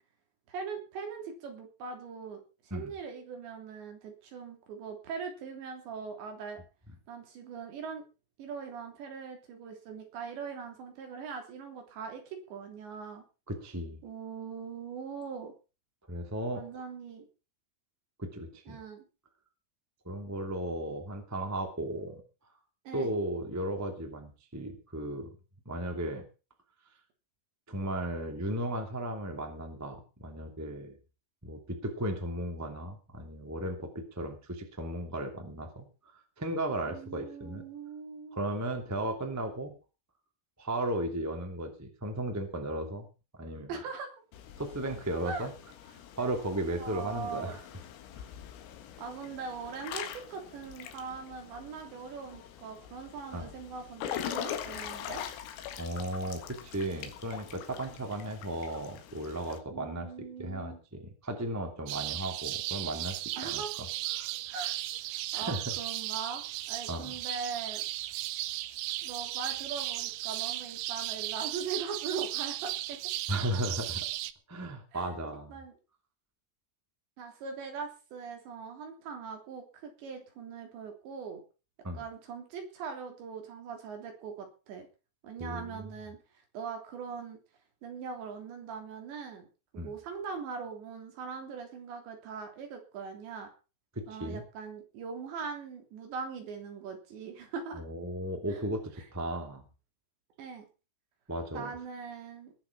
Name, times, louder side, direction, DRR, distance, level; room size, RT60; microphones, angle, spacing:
voice 1, 0.5-2.4 2.7-6.6 7.1-8.0 8.4-13.2 14.0-15.5 16.5-17.3 18.7-19.0 22.9-23.2 36.9-38.4 43.7-44.1 45.3-45.5 46.8-47.5 49.0-55.2 59.7-60.8 63.4-63.7 64.5-64.8 65.1-67.8 69.0-73.0 74.9-75.0 75.5-75.7 77.2-81.4 82.0-84.9 85.2-86.2 86.5-87.4 87.8-89.5 89.7-93.5 94.1-97.8 98.5-98.6 100.4-100.7 101.5-102.5, right 5 dB, 65° right, 3 dB, 5.3 m, -41 dB
voice 2, 13.5-14.0 16.1-16.6 18.2-18.8 20.0-22.2 22.9-25.3 25.6-26.2 27.7-31.0 31.4-35.8 36.1-37.6 38.3-39.7 40.6-43.0 43.4-43.7 44.6-45.5 46.1-47.6 48.2-48.3 53.3-53.5 55.8-60.1 60.4-63.6 64.1-64.3 65.3-65.6 66.9-67.2 73.3-74.1 74.5-75.6 81.8-82.0 85.4-85.9 89.7-89.9 93.9-94.4 97.7-99.6 101.3-101.7, right 1 dB, 15° right, 4 dB, 0.6 m, -35 dB
Water / Splash splatter / Drip, 44.3-59.6, left 10 dB, 85° left, 4.3 m, -43 dB
sound 1, 61.9-74.3, right 16 dB, 85° right, 3.5 m, -36 dB
20.5 x 7.4 x 6.0 m, 0.34 s
omnidirectional pair, 5.8 m